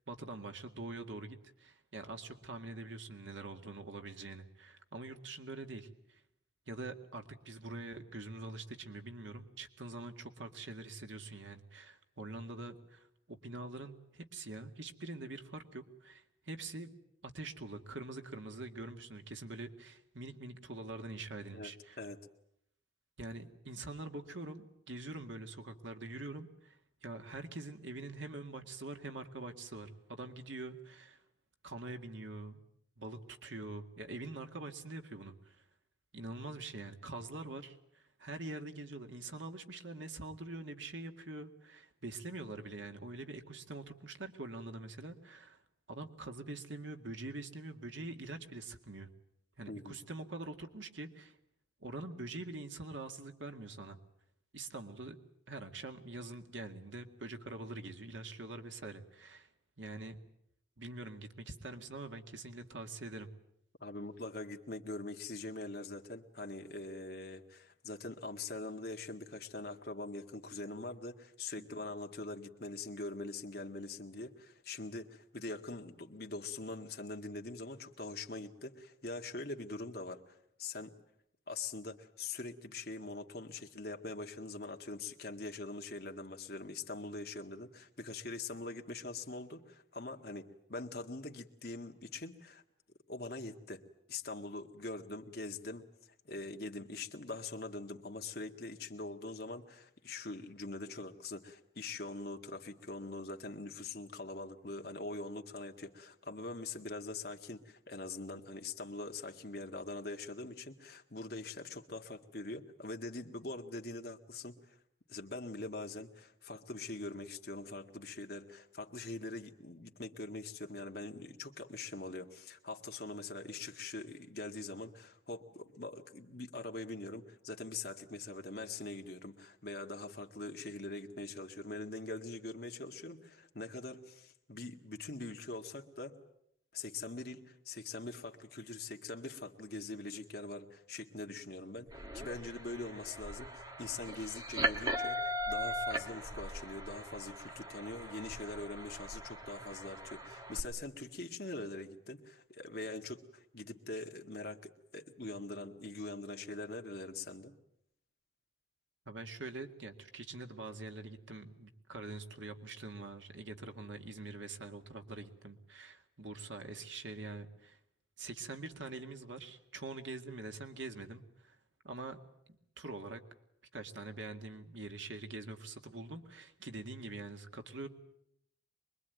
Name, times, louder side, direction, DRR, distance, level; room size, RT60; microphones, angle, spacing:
voice 1, 0.1-6.2 6.7-16.9 17.2-22.0 23.2-31.2 31.6-32.6 33.0-35.6 36.1-45.6 45.9-49.1 49.6-51.4 51.8-54.0 54.5-55.2 55.5-59.5 59.8-60.2 60.8-63.3 71.7-71.8 159.1-167.8 168.2-171.6 171.8-172.2 172.8-173.2 173.7-177.9, right 2 dB, 90° right, 6 dB, 2.1 m, -45 dB
voice 2, 21.5-22.2 49.7-50.0 63.8-80.9 81.5-92.6 93.1-93.8 94.1-114.8 115.1-136.2 136.7-157.5, left 2 dB, 55° left, 4 dB, 1.9 m, -43 dB
sound 1, 141.9-150.6, right 1 dB, 20° right, 1.8 m, -39 dB
24.5 x 22.0 x 9.3 m, 0.74 s
head